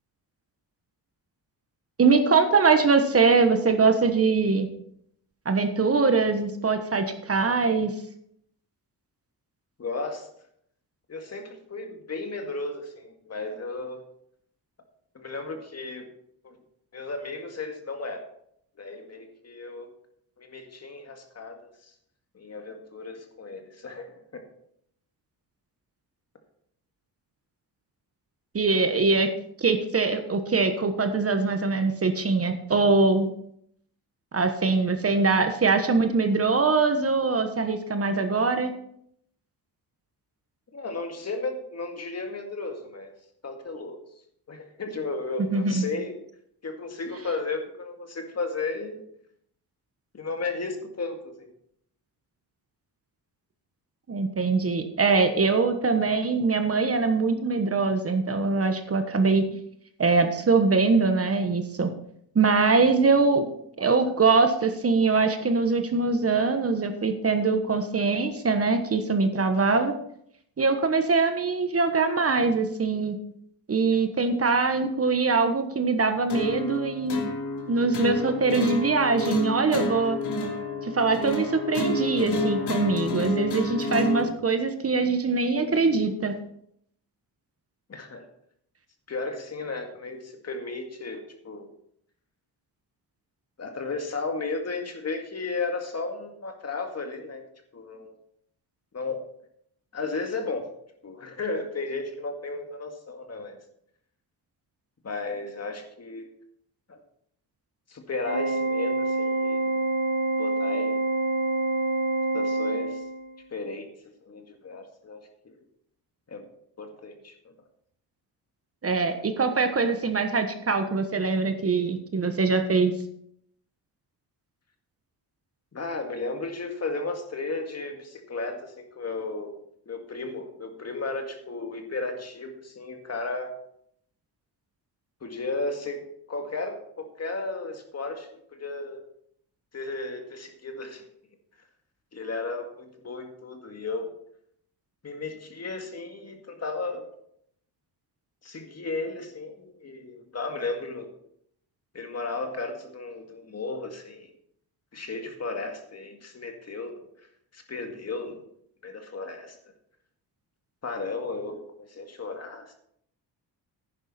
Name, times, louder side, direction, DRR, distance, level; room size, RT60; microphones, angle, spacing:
voice 1, 2.0-4.7 5.4-7.9 28.5-29.3 29.6-33.3 34.3-38.7 45.5-45.8 54.1-59.4 60.0-61.9 62.3-63.5 63.8-69.9 70.6-73.2 73.7-77.2 77.7-80.2 80.8-86.4 118.8-122.9, right 4 dB, 35° right, 7 dB, 1.2 m, -23 dB
voice 2, 9.8-10.3 11.1-14.0 15.1-16.1 16.4-16.6 16.9-18.2 18.8-19.9 20.4-21.7 22.3-24.4 40.7-43.1 43.4-44.0 44.5-46.2 46.6-49.0 50.1-51.5 87.9-88.3 89.1-91.7 93.6-97.4 97.7-98.1 98.9-99.2 99.9-100.7 101.0-103.5 105.0-106.3 106.9-107.0 107.9-109.9 110.4-111.0 112.3-113.0 113.5-113.9 114.2-115.6 116.3-116.5 116.8-117.3 125.7-133.5 135.2-139.0 139.7-141.0 142.1-144.1 145.0-147.0 148.4-151.1 151.9-154.3 154.9-157.0 157.5-158.4 158.8-159.6 160.8-161.6 161.9-162.7, left 3 dB, 40° left, 4 dB, 2.0 m, -34 dB
sound 1, 76.3-84.3, left 2 dB, 75° left, 2.9 m, -29 dB
Organ, 108.3-113.3, right 2 dB, 50° right, 4.0 m, -26 dB
11.0 x 9.7 x 4.3 m, 0.71 s
cardioid pair, 110°, 41 cm